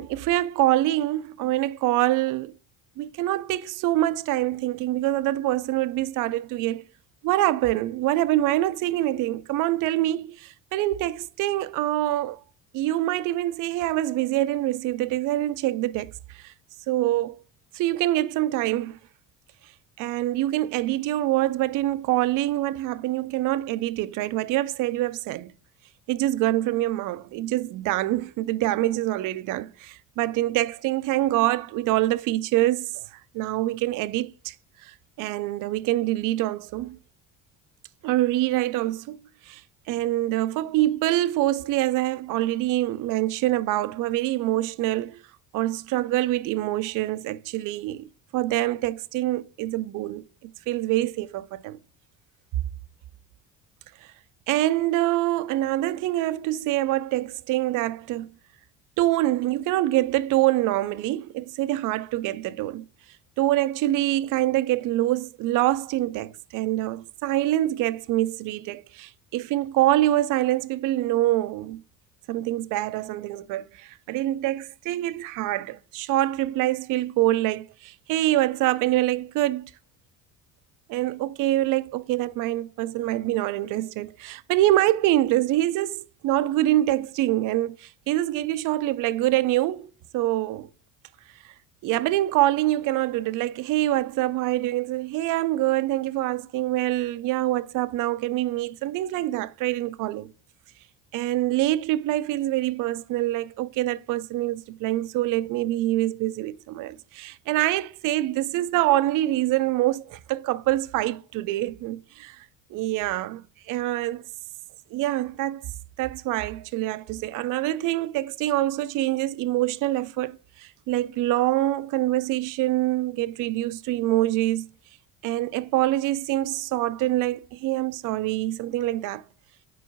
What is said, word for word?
If we are calling or in a call, we cannot take so much time thinking because other person would be started to yet. What happened? What happened? Why not saying anything? Come on, tell me. But in texting, uh, you might even say, "Hey, I was busy. I didn't receive the text. I didn't check the text." So, so you can get some time and you can edit your words. But in calling, what happened? You cannot edit it, right? What you have said, you have said. It just gone from your mouth. It just done. The damage is already done. But in texting, thank God, with all the features, now we can edit and we can delete also or rewrite also. And uh, for people, firstly, as I have already mentioned about, who are very emotional or struggle with emotions, actually, for them, texting is a boon. It feels very safer for them. And uh, another thing I have to say about texting, that uh, tone, you cannot get the tone normally. It's very hard to get the tone. Tone actually kind of get lost, lost in text, and uh, silence gets misread. Like, if in call you are silence, people know something's bad or something's good. But in texting, it's hard. Short replies feel cold, like, "Hey, what's up?" And you're like, "Good." And okay, you're like, okay, that mind person might be not interested, but he might be interested. He's just not good in texting, and he just gave you short lip like good and you. So yeah, but in calling you cannot do that. Like, "Hey, what's up? How are you doing?" It's like, "Hey, I'm good. Thank you for asking." Well, yeah, what's up now? Can we meet? Some things like that, right? In calling. And late reply feels very personal, like, okay, that person is replying so late, maybe he is busy with someone else. And I'd say this is the only reason most the couples fight today. Yeah. And s- yeah, that's that's why actually I have to say. Another thing, texting also changes emotional effort. Like long conversation get reduced to emojis, and apologies seem shortened like, "Hey, I'm sorry," something like that.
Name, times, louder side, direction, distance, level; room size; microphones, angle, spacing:
voice 1, 0.0-2.5 3.0-6.8 7.2-12.4 12.7-16.5 16.9-17.4 17.7-19.0 20.0-25.5 26.1-34.5 34.8-37.0 38.0-39.2 39.5-39.6 39.9-45.2 45.5-48.1 48.3-51.8 54.5-58.3 59.0-62.8 63.4-71.8 72.3-79.7 80.9-90.7 91.4-91.5 91.8-100.3 101.1-112.5 112.7-114.2 114.9-115.7 116.0-124.7 125.2-129.2, right 15 dB, 50° right, 0.5 m, -25 dB
8.9 x 4.5 x 2.8 m
hypercardioid pair, 65°, 40 cm